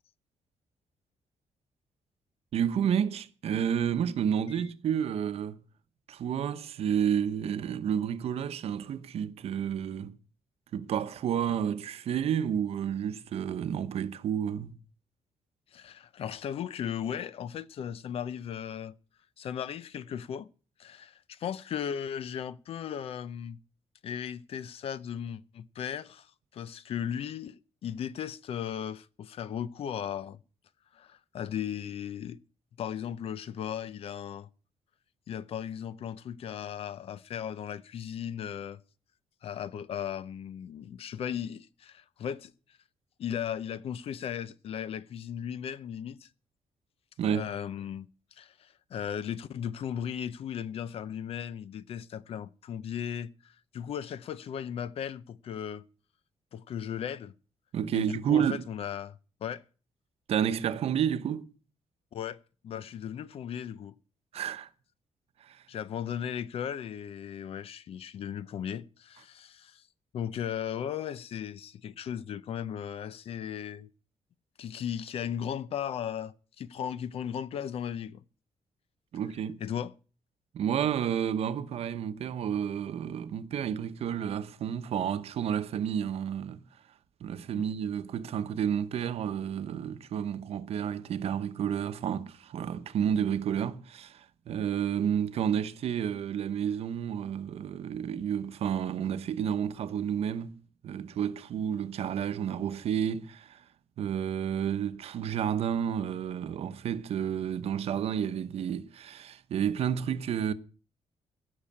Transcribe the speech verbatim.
Du coup, mec, euh, moi je me demandais, est-ce que euh, toi, c'est le bricolage, c'est un truc qui te que parfois euh, tu fais ou euh, juste euh, non pas et tout. euh. Alors, je t'avoue que ouais, en fait, ça, ça m'arrive, euh, ça m'arrive quelquefois. Je pense que j'ai un peu euh, hérité ça de mon mon père parce que lui, il déteste euh, faire recours à, à des, par exemple, je sais pas, il a un, il a par exemple un truc à, à faire dans la cuisine, euh, à, à- à, hum, je sais pas, il, en fait, il a, il a construit sa, la, la cuisine lui-même, limite. Ouais. Euh, Euh, les trucs de plomberie et tout, il aime bien faire lui-même, il déteste appeler un plombier. Du coup, à chaque fois, tu vois, il m'appelle pour que, pour que je l'aide. Ok. Et Du du coup, coup, en fait, l- on a... Ouais, t'es un expert plombier du coup? ouais, bah, je suis devenu plombier, du coup. J'ai abandonné l'école et ouais, je suis, je suis devenu plombier. Donc, euh, ouais, ouais, c'est, c'est quelque chose de quand même euh, assez... Qui, qui, qui a une grande part, euh, qui prend, qui prend une grande place dans ma vie, quoi. Ok. Et toi? Moi, euh, bah, un peu pareil. Mon père, euh, mon père, il bricole à fond. Enfin, toujours dans la famille, hein. Dans la famille, euh, côté, enfin, côté de mon père, euh, tu vois, mon grand-père était hyper bricoleur. Enfin, tout, voilà, tout le monde est bricoleur. Euh, quand on a acheté euh, la maison, euh, il- enfin, on a fait énormément de travaux nous-mêmes. Euh, tu vois, tout le carrelage, on a refait. Euh, tout le jardin, euh, en fait, euh, dans le jardin, il y avait des, il y avait plein de trucs. euh,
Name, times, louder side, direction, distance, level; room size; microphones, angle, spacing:
voice 1, 2.5-5.6 6.1-10.2 10.7-14.7 47.2-47.5 57.7-58.6 60.3-61.5 64.3-64.7 65.4-65.6 79.1-79.6 80.5-86.6 87.2-103.6 104.0-110.5, right 8 dB, 60° right, 1.0 m, -30 dB
voice 2, 15.7-18.9 19.4-20.5 20.8-23.6 24.0-30.4 30.9-32.4 32.8-34.5 35.3-38.8 39.4-42.5 43.2-46.3 47.3-55.8 56.5-57.3 57.9-59.6 62.1-62.4 62.6-64.0 65.7-69.8 70.1-73.9 74.6-78.2 79.6-79.9, left 9 dB, 55° left, 0.7 m, -36 dB
16.5 x 6.5 x 8.6 m
wide cardioid pair, 175°, 11 cm